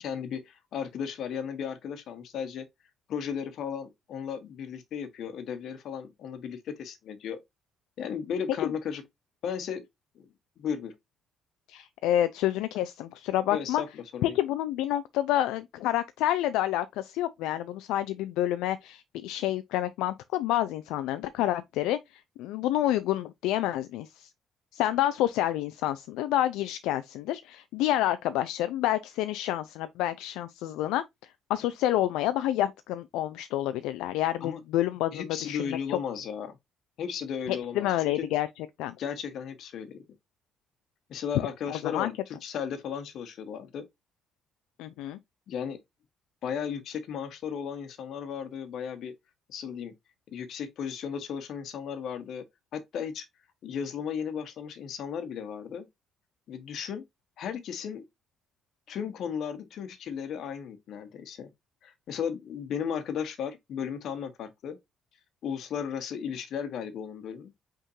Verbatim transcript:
kendi bir arkadaşı var. Yanına bir arkadaş almış. Sadece projeleri falan onunla birlikte yapıyor. Ödevleri falan onunla birlikte teslim ediyor. Yani böyle Peki. karmakarışık. Ben ise buyur buyur. Evet, sözünü kestim, kusura bakma. Peki bunun bir noktada karakterle de alakası yok mu? Yani bunu sadece bir bölüme, bir işe yüklemek mantıklı mı? Bazı insanların da karakteri buna uygun diyemez miyiz? Sen daha sosyal bir insansındır, daha girişkensindir. Diğer arkadaşlarım belki senin şansına, belki şanssızlığına asosyal olmaya daha yatkın olmuş da olabilirler. Yani bu Ama bölüm bazında hepsi de düşünmek öyle çok... olamaz ya. Hepsi de öyle Hepsi olamaz. mi öyleydi Çünkü gerçekten? gerçekten hepsi öyleydi. Mesela O arkadaşları zaman var. kötü. Turkcell'de falan çalışıyorlardı. Hı hı. Yani bayağı yüksek maaşları olan insanlar vardı. Bayağı bir nasıl diyeyim yüksek pozisyonda çalışan insanlar vardı. Hatta hiç yazılıma yeni başlamış insanlar bile vardı. Ve düşün herkesin tüm konularda tüm fikirleri aynıydı neredeyse. Mesela benim arkadaş var. Bölümü tamamen farklı. Uluslararası ilişkiler galiba onun bölümü.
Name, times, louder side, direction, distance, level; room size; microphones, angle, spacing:
voice 1, 0.0-2.7 3.1-7.4 8.0-9.0 9.4-9.9 10.1-10.3 10.6-10.9 13.5-14.4 34.4-34.6 35.1-36.6 37.0-38.2 39.0-40.0 41.1-43.9 45.5-45.8 46.4-49.1 49.5-49.9 50.3-52.4 52.7-53.3 53.6-55.9 56.5-57.0 57.4-58.0 58.9-61.5 61.8-64.8 65.4-67.5, left 7 dB, 70° left, 1.0 m, -35 dB
voice 2, 11.7-13.8 14.2-24.3 24.7-31.0 31.5-36.0 37.5-38.5 38.8-38.9 41.7-42.1 44.8-45.2, left 13 dB, 90° left, 0.3 m, -28 dB
5.5 x 3.6 x 2.6 m
cardioid pair, 80°, 0 cm